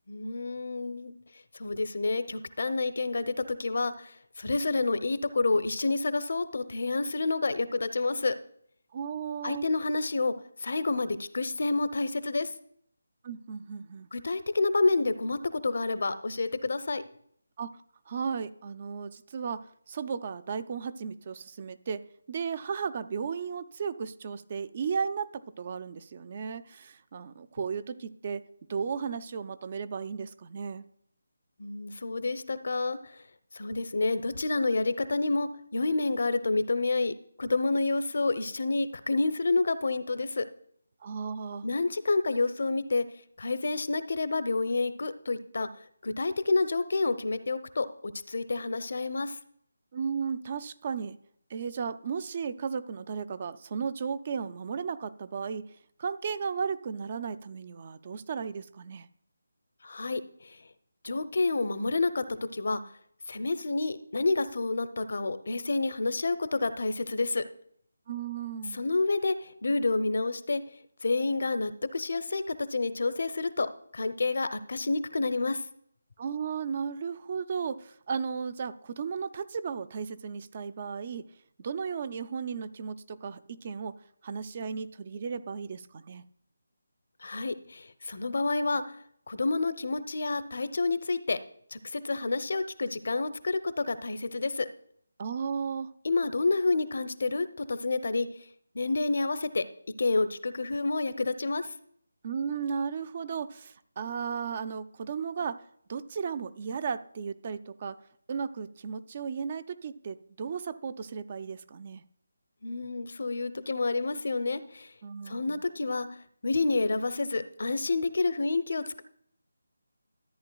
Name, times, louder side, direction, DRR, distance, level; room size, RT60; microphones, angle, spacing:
voice 1, 0.1-1.1 1.5-8.3 9.4-10.3 10.6-12.5 14.1-17.0 31.6-33.0 33.5-40.4 41.6-43.0 43.4-45.7 46.0-47.9 48.3-49.4 59.8-60.6 61.0-62.2 62.5-62.8 63.3-67.4 68.7-70.6 71.0-75.6 87.2-88.8 89.3-91.4 91.7-94.7 96.0-98.3 98.7-99.6 100.0-101.7 112.6-114.9 115.3-116.1 116.4-119.0, left 3 dB, 60° left, 12 dB, 0.7 m, -29 dB
voice 2, 8.9-9.7 13.2-14.1 17.6-17.7 18.1-22.0 22.3-28.4 28.7-30.8 41.0-41.6 49.9-51.2 51.5-55.7 56.0-59.1 68.1-68.8 76.2-81.3 81.6-83.9 84.2-86.3 95.2-95.9 102.2-105.6 105.9-108.0 108.3-112.0 115.0-115.6, right 6 dB, 35° right, 13 dB, 0.5 m, -35 dB
13.5 x 8.9 x 2.3 m, 0.66 s
figure-of-eight pair, 160°, 0 cm